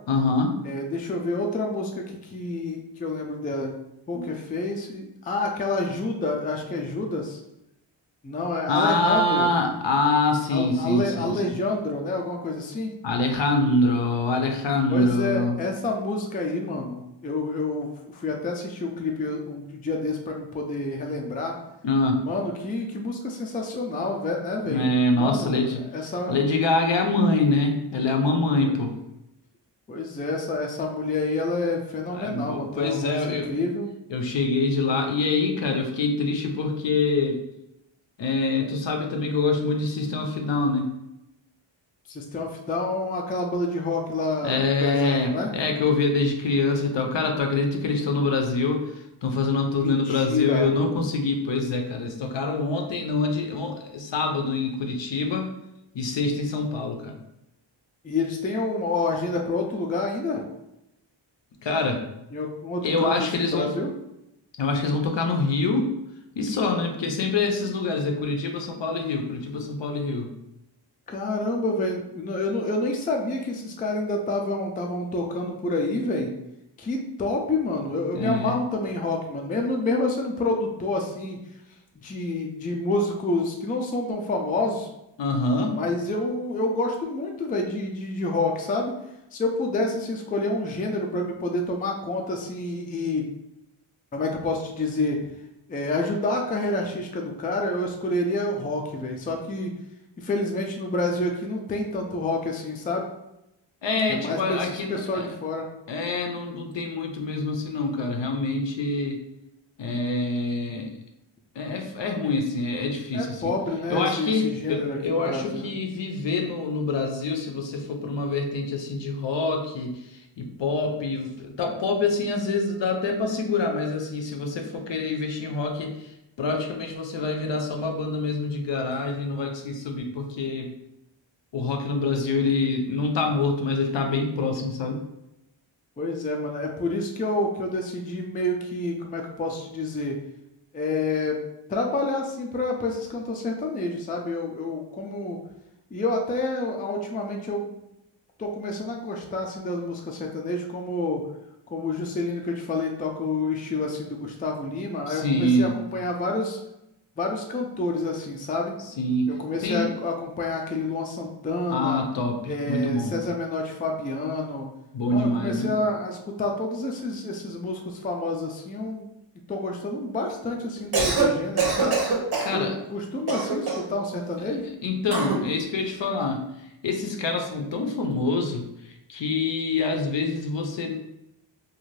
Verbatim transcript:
Aham. É, deixa eu ver outra música aqui que, que eu lembro dela. Poker Face. Ah, aquela Judas, acho que é Judas. Não, é Alejandro. Ah, ah, sim, A- sim, Ale, sim, sim. Alejandro, né? Alguma coisa assim. Alejandro, Pois é, Alejandro. essa música aí, mano, eu, eu fui até assistir o clipe um dia desse pra me poder relembrar. Ah, Mano, que, que música sensacional, vé- né, velho? é, nossa, Mano, Lady, a essa. Lady Gaga é a mãe, né? Ela é a mamãe, pô. Pois é, essa, essa mulher aí, ela é É, fenomenal, pô, mano. Tem uma pois voz é, eu, incrível. eu cheguei de lá. E aí, cara, eu fiquei triste porque é, tu sabe também que eu gosto muito de System of a Down, né? System of Down, aquela banda de rock lá pesada, É, né? é que eu ouvia desde criança e tal. Cara, tu acredita que eles estão no Brasil? Estão fazendo uma turnê no Brasil e eu Mentira. não consegui. Pois é, cara. Eles tocaram ontem, não, onde, on- sábado em Curitiba e sexta em São Paulo, cara. E eles têm uma agenda para outro lugar ainda? Cara, Em algum outro eu canto acho que assim do eles vão, Brasil? eu acho que eles vão tocar no Rio e só, né? Porque sempre é esses lugares, é Curitiba, São Paulo e Rio, Curitiba, São Paulo e Rio. Caramba, velho. Eu, não- eu nem sabia que esses caras ainda estavam estavam tocando por aí, velho. Que top, mano. Eu, eu me amarro É, também em rock, mano. Mesmo, mesmo eu sendo produtor, assim, de, de músicos que não são tão famosos, aham. mas eu, eu gosto muito, velho, de, de, de rock, sabe? Se eu pudesse, assim, escolher um gênero para me poder tomar conta, assim, e, como é que eu posso te dizer? É, ajudar a carreira artística do cara, eu escolheria o rock, velho. Só que, infelizmente, no Brasil aqui não tem tanto rock assim, sabe? É, É tipo, mais para esses aqui pessoal de fora. é, não, não tem muito mesmo assim não, cara. Realmente é, é, é é ruim, assim, é, é É difícil, assim. pobre, né, Eu esse, acho esse que gênero eu, aqui no eu acho Brasil. que viver no, no Brasil, se você for para uma vertente assim de rock e pop, tá, pop assim às vezes dá até para segurar, mas assim, se você for querer investir em rock, praticamente você vai virar só uma banda mesmo de garagem, não vai conseguir subir, porque o rock no Brasil, ele não tá morto, mas ele tá bem próximo, sabe? Pois é, mano. É por isso que eu, que eu decidi meio que, como é que eu posso te dizer? É, trabalhar assim para esses cantores sertanejos, sabe? Eu, eu como. E eu até, ultimamente, eu tô começando a gostar assim das músicas sertanejas, como como o Juscelino que eu te falei toca o estilo assim do Gustavo Lima. Aí eu comecei a Sim, acompanhar vários vários cantores assim, sabe? Eu sim. comecei a Tem. acompanhar aquele Luan Ah, Santana, top. Muito é, bom. César Menotti e Fabiano. Bom Mano, eu demais, comecei né? a, a escutar todos esses, esses músicos famosos assim, eu, e tô gostando bastante assim do, do gênero, sabe? Tu Cara, costuma assim escutar um sertanejo? então, é isso que eu ia te falar. Esses caras são tão famosos que às vezes você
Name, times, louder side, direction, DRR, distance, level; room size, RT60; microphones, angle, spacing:
voice 1, 0.1-0.5 4.1-4.3 8.7-11.6 13.0-15.6 21.8-22.2 24.6-25.8 26.3-28.9 32.1-33.5 34.1-37.4 38.2-41.0 44.4-55.5 55.9-57.2 61.6-62.0 62.8-63.7 64.6-65.9 66.4-70.3 78.1-78.6 85.2-85.7 103.8-105.3 105.9-109.2 109.8-110.9 111.6-113.5 113.9-126.1 126.4-130.7 131.5-135.0 155.1-155.7 158.8-159.3 159.6-159.9 161.7-163.1 164.9-165.7 172.4-172.7 174.7-176.5 176.8-178.6 179.1-181.0, left 3 dB, 65° left, 3 dB, 0.6 m, -25 dB
voice 2, 0.6-3.7 4.1-7.4 8.2-9.5 10.5-12.9 14.9-21.6 22.2-26.3 28.6-28.8 29.9-33.9 42.1-45.5 49.8-50.7 58.0-60.4 62.3-63.9 71.1-76.3 76.8-81.4 82.0-84.9 85.7-89.0 89.3-93.2 94.1-95.3 95.7-99.7 100.2-103.1 104.1-105.7 113.1-115.7 136.0-140.2 140.7-141.4 141.7-145.4 145.9-147.7 148.4-151.2 151.7-156.6 157.2-158.7 159.3-162.0 162.5-164.7 165.1-169.1 169.5-172.0 172.5-174.7, left 2 dB, 20° left, 2 dB, 0.3 m, -28 dB
Cough, 170.8-171.3 171.6-172.6 173.3-173.9 175.1-175.4, right 4 dB, 55° right, 0.7 m, -24 dB
2.5 x 2.3 x 3.1 m, 0.85 s
wide cardioid pair, 110°, 47 cm